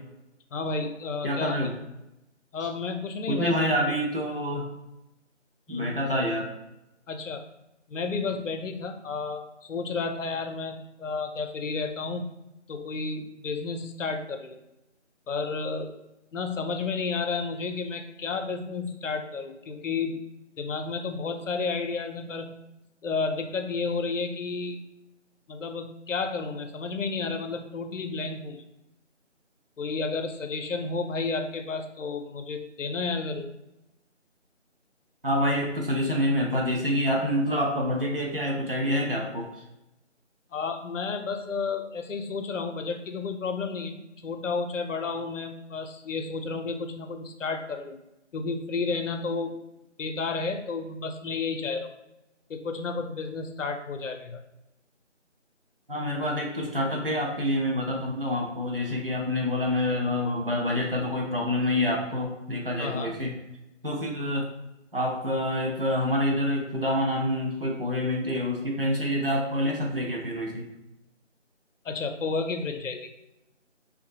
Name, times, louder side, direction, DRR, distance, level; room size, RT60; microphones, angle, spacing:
voice 1, 0.5-1.6 2.5-3.5 5.7-6.0 7.1-7.5 7.9-12.3 12.7-14.6 15.3-15.9 16.3-20.2 20.6-22.6 23.0-24.8 25.5-28.6 29.8-33.5 40.5-48.0 48.3-49.6 50.0-51.9 52.5-54.4 62.8-63.1 71.8-73.1, left 4 dB, 85° left, 6 dB, 0.5 m, -31 dB
voice 2, 1.2-1.7 3.3-4.7 5.7-6.5 35.2-39.5 55.9-63.3 63.8-64.5 64.9-70.6, equal, 50° right, -2 dB, 0.6 m, -27 dB
2.6 x 2.5 x 2.6 m, 0.91 s
figure-of-eight pair, 175°, 37 cm